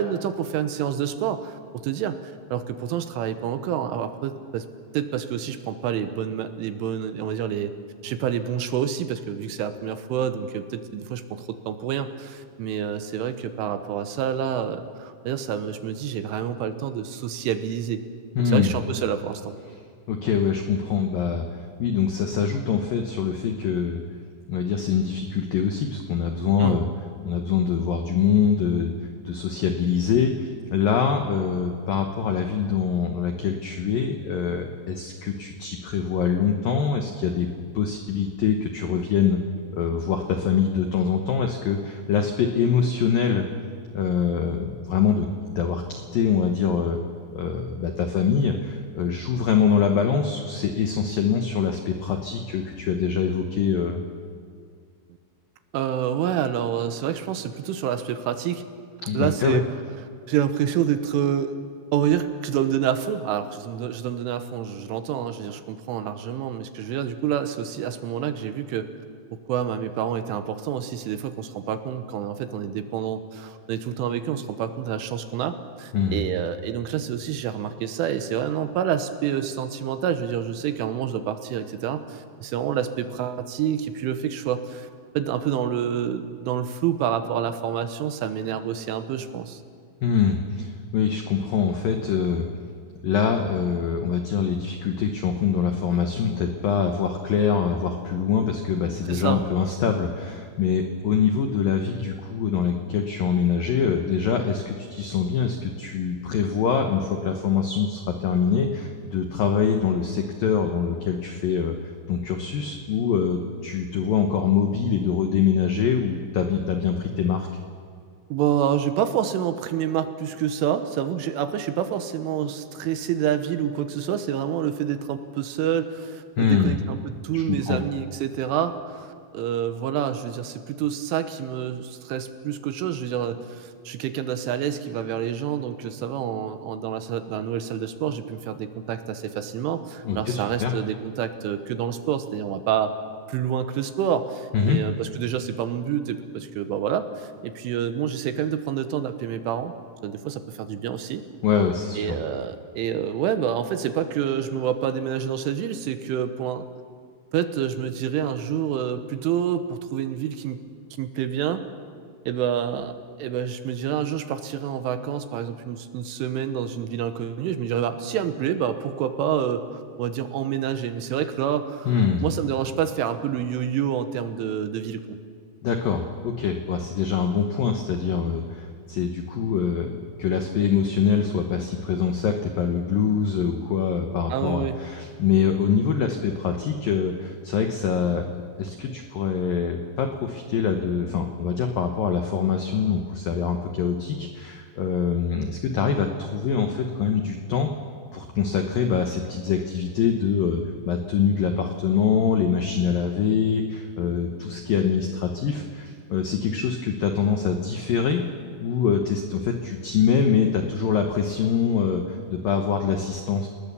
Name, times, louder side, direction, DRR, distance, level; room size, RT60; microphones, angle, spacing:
voice 1, 0.0-4.7 4.9-7.8 8.0-18.0 18.5-19.5 26.6-26.8 55.7-58.6 59.1-59.6 60.3-61.5 61.9-68.9 69.5-84.9 85.1-89.6 99.1-99.4 118.3-142.9 143.3-149.7 150.0-151.2 152.0-156.7 157.3-160.6 161.0-161.6 162.3-171.9 172.2-175.0 184.3-184.8, right 9 dB, 80° right, 9 dB, 3.4 m, -27 dB
voice 2, 18.4-18.7 20.1-24.0 24.5-26.9 27.2-28.9 29.2-37.5 37.7-39.4 39.7-43.5 43.9-47.0 47.3-54.0 59.0-59.6 75.9-76.2 90.0-92.5 93.0-117.5 126.4-126.7 127.3-127.8 140.0-140.7 144.5-144.8 151.4-152.2 171.9-172.3 175.6-197.7 198.1-200.6 200.9-208.2 208.6-213.5, left 7 dB, 90° left, 5 dB, 2.0 m, -24 dB
30.0 x 19.5 x 7.0 m, 2.2 s
omnidirectional pair, 5.9 m